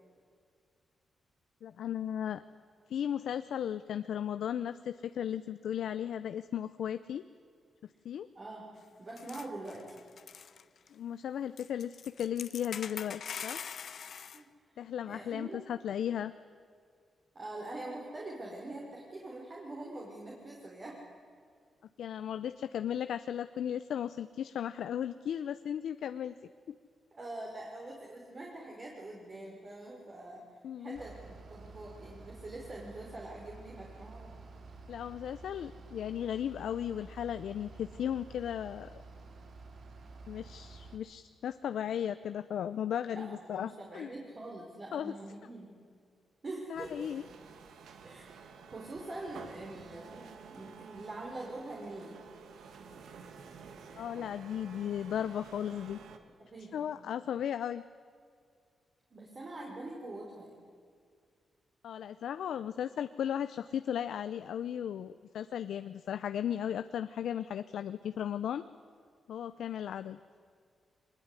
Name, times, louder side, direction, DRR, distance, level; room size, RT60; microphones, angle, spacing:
voice 1, 1.6-2.4 2.9-7.2 8.0-8.3 10.9-13.6 14.8-16.3 22.0-26.4 26.7-26.8 30.6-31.0 34.9-39.0 40.3-44.1 44.9-45.1 46.7-47.2 53.9-56.0 56.7-57.8 61.8-68.6 69.3-70.2, left 9 dB, 80° left, 12 dB, 0.6 m, -36 dB
voice 2, 8.3-8.7 9.0-10.0 14.3-15.6 17.3-21.0 27.1-30.5 30.8-34.3 43.1-45.7 46.4-47.1 48.0-48.3 48.7-52.2 56.4-56.9 59.1-60.5, right 2 dB, 40° right, -3 dB, 5.0 m, -44 dB
sound 1, 9.2-10.6 10.9-11.0 11.6-14.4, left 7 dB, 65° left, 1.0 m, -43 dB
Bus / Idling, 30.9-41.0, right 3 dB, 65° right, 2.7 m, -51 dB
sound 2, 46.7-56.2, right 5 dB, 85° right, 2.0 m, -51 dB
23.0 x 21.0 x 9.8 m, 2.2 s
cardioid pair, 80°, 0 cm